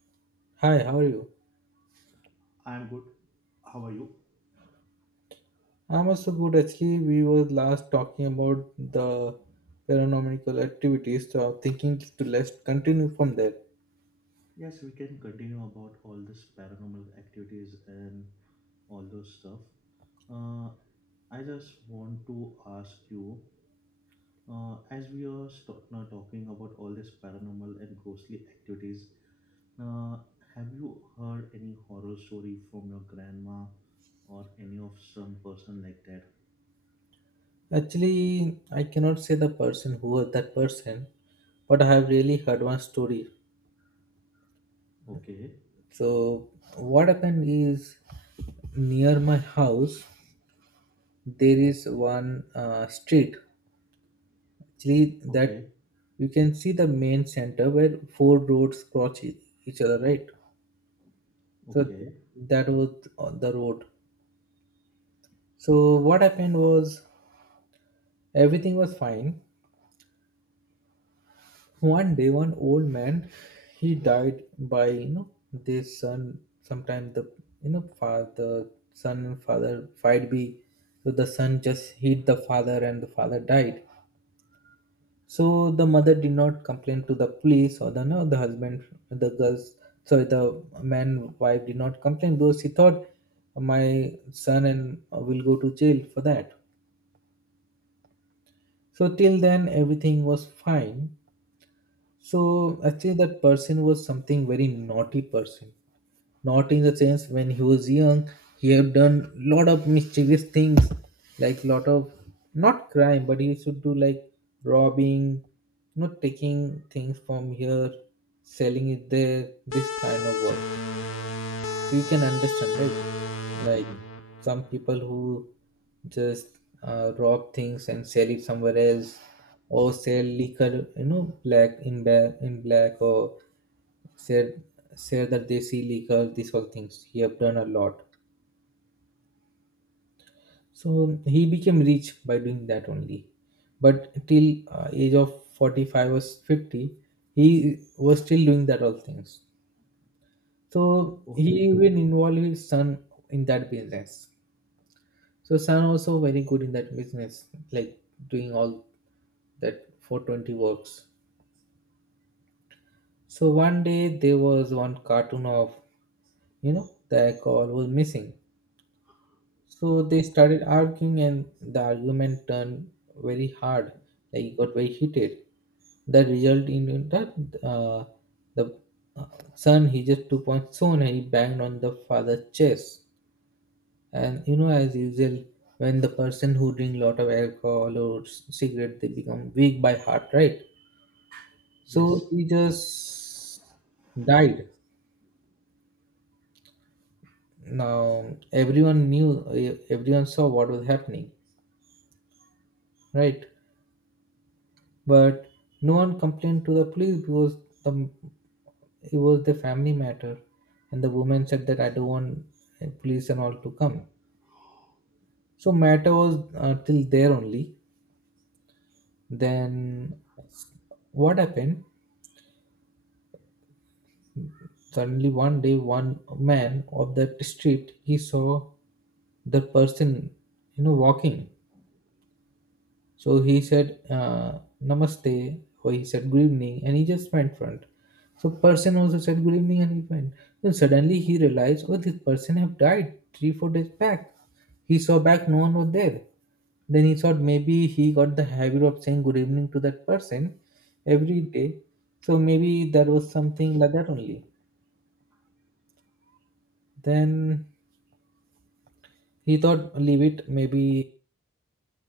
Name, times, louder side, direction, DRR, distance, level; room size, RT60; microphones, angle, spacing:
voice 1, 0.6-1.2 5.9-9.3 9.9-13.5 37.7-41.0 41.7-43.3 46.0-47.9 48.7-50.1 51.3-53.3 54.8-55.5 56.2-59.3 59.7-60.2 61.7-61.9 62.4-63.8 65.6-67.0 68.3-69.3 71.8-75.2 75.5-76.3 76.7-77.3 77.6-78.6 79.0-80.5 81.0-83.8 85.3-88.8 89.1-89.7 90.1-93.0 93.6-96.4 99.0-101.1 102.2-105.6 106.4-110.9 111.3-112.1 112.5-114.2 114.6-115.4 116.0-117.9 118.5-120.6 121.9-123.0 123.6-123.9 124.5-125.4 126.1-126.4 126.8-129.3 129.7-133.3 134.2-134.5 135.0-137.9 140.8-143.2 143.8-145.3 145.6-146.9 147.4-149.4 150.7-153.0 153.3-154.2 155.5-157.4 157.7-157.9 158.3-158.8 159.6-159.8 160.1-161.0 163.3-165.7 166.6-168.3 169.8-172.9 173.2-173.9 174.3-175.3 176.1-178.0 178.6-178.7 179.2-179.3 179.6-183.0 184.1-185.4 185.8-190.6 191.3-191.5 191.9-193.6 194.2-194.6 197.7-201.3 203.1-203.4 205.1-205.4 205.8-207.5 207.8-208.1 209.1-210.4 210.9-212.4 212.8-214.0 215.6-217.7 219.3-220.1 221.1-221.8 224.4-228.6 229.5-230.3 230.8-231.5 233.3-235.6 235.8-237.8 238.4-240.3 240.6-244.2 244.9-246.2 246.9-250.5 251.1-251.7 252.3-254.4 257.0-257.6 259.5-261.0, right 3 dB, 45° right, 6 dB, 0.9 m, -23 dB
voice 2, 2.6-3.1 3.6-4.2 14.6-18.3 18.9-19.7 20.3-20.8 21.3-23.4 24.5-29.1 29.8-33.7 34.3-36.3 44.3-44.4 45.0-45.6 51.3-51.4 55.3-55.6 61.0-61.1 61.6-62.2 123.5-124.0 149.8-149.9 151.3-151.6 169.1-169.4 170.0-170.1 174.3-174.5 191.9-192.2 193.4-194.3 195.2-195.3 214.4-215.0 220.3-220.7 223.3-223.4 231.7-231.9 253.7-253.8 255.3-255.4, left 1 dB, 5° right, 0 dB, 2.5 m, -43 dB
sound 1, 119.7-125.0, left 3 dB, 70° left, 2.2 m, -31 dB
25.5 x 8.9 x 5.2 m, 0.37 s
head